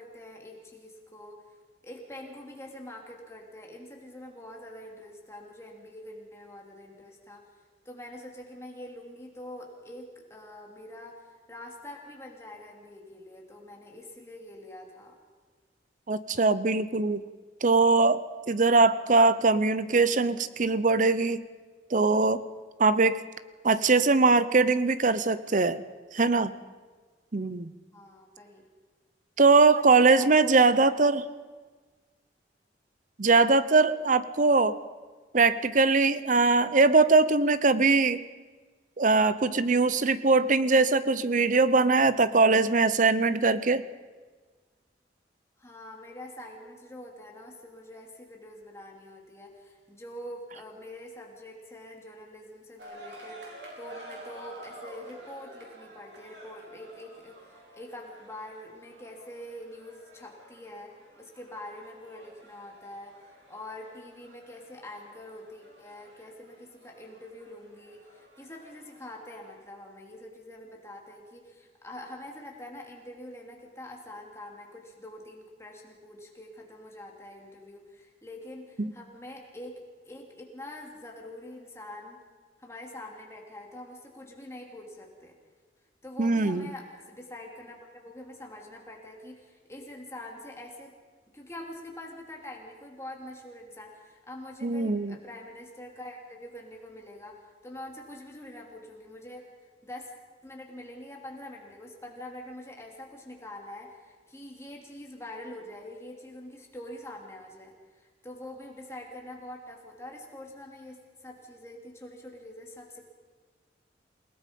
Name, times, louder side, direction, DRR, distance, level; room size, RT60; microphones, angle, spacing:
voice 1, 0.0-1.4 1.8-7.4 7.8-15.2 22.8-23.0 27.9-28.7 29.6-31.2 45.6-63.2 63.5-82.2 82.6-85.4 86.0-90.9 91.3-100.1 100.4-113.0, left 1 dB, 15° left, 0 dB, 3.2 m, -45 dB
voice 2, 16.1-17.2 17.6-18.2 18.5-21.4 21.9-22.4 22.8-23.2 23.6-25.8 26.1-26.5 27.3-27.7 29.4-31.2 33.2-34.8 35.3-38.2 39.0-43.8 78.8-78.9 86.2-86.7 94.6-95.2, right 3 dB, 45° right, 14 dB, 0.8 m, -22 dB
sound 1, 52.8-69.6, right 1 dB, 85° right, 5.4 m, -50 dB
28.5 x 18.5 x 5.4 m, 1.4 s
head